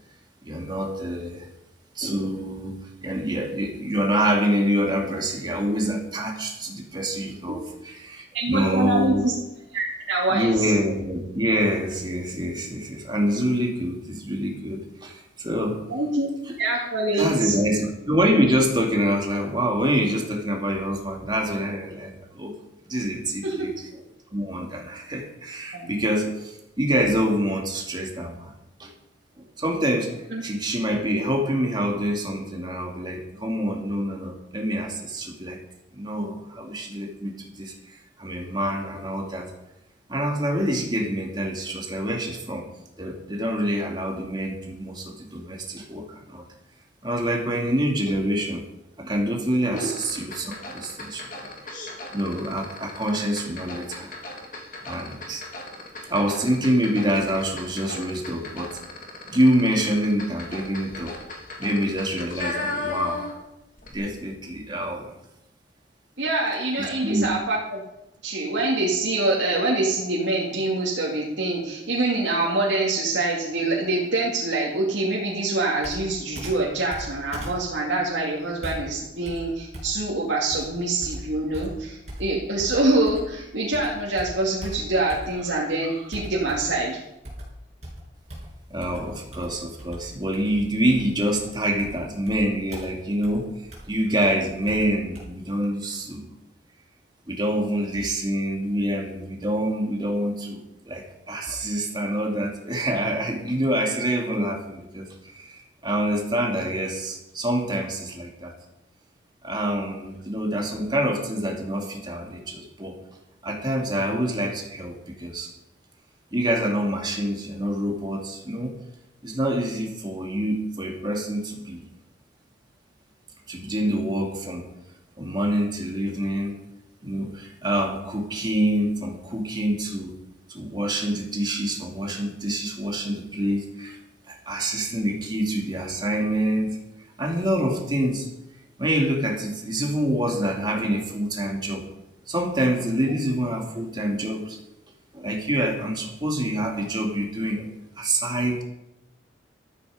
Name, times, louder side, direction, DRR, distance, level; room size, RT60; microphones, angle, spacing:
voice 1, 0.4-1.5 1.9-9.3 10.3-15.8 17.1-22.5 22.9-23.9 24.3-28.5 28.8-28.9 29.6-35.6 35.9-39.5 40.1-42.7 43.0-46.4 47.0-48.6 49.0-51.5 52.1-54.1 54.8-55.4 56.1-58.8 59.3-61.2 61.6-63.3 63.9-65.1 66.8-67.3 88.7-96.3 97.3-108.5 109.4-113.0 113.4-115.5 116.3-118.8 119.2-121.8 123.5-124.7 125.2-126.6 127.0-130.1 130.5-134.0 134.3-136.8 137.2-138.3 138.8-141.9 142.3-144.6 145.1-147.7 148.0-148.6, equal, 25° right, 1 dB, 2.6 m, -26 dB
voice 2, 8.3-9.3 9.7-10.7 15.9-16.3 16.6-17.5 23.4-23.7 25.7-25.9 30.3-30.4 66.2-67.8 68.2-87.0, right 2 dB, 85° right, -4 dB, 2.5 m, -25 dB
sound 1, 49.7-63.5 63.8-63.9, left 2 dB, 45° left, 2.9 m, -36 dB
Computer keyboard, 75.8-83.4 83.7-85.6 86.1-86.9 87.2-95.2, equal, 40° right, 6.4 m, -40 dB
13.5 x 13.5 x 5.1 m, 0.88 s
head